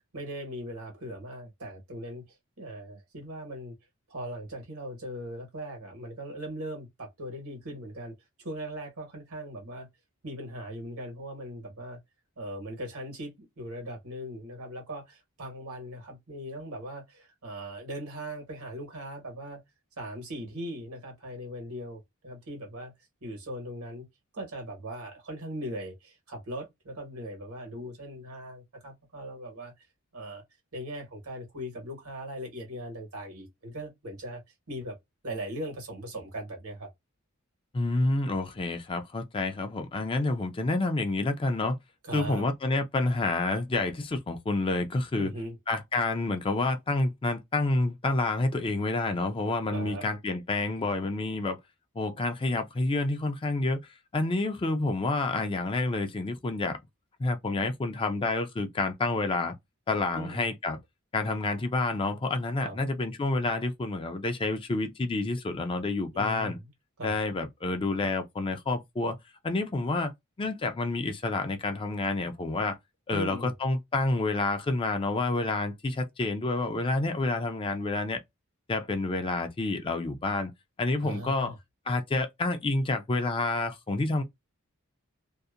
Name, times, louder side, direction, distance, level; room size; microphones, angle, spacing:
voice 1, 0.1-2.2 2.6-3.7 4.1-9.9 10.2-12.0 12.4-19.6 20.0-22.9 23.2-24.1 24.3-29.7 30.1-30.4 30.7-34.4 34.7-35.0 35.2-36.9 42.0-42.4 45.2-45.6 49.7-50.1 60.1-60.4 62.6-62.8 66.1-66.6 67.0-67.1 73.1-73.5 81.0-81.6, right 1 dB, 80° right, 1.3 m, -39 dB
voice 2, 37.7-41.8 42.1-45.3 45.7-51.6 52.0-53.8 54.1-56.8 57.2-59.6 59.9-60.8 61.1-66.6 67.0-69.2 69.4-70.1 70.4-72.8 73.1-78.2 78.7-80.5 80.8-81.5 81.9-84.2, left 2 dB, 25° left, 0.3 m, -28 dB
2.7 x 2.1 x 2.4 m
head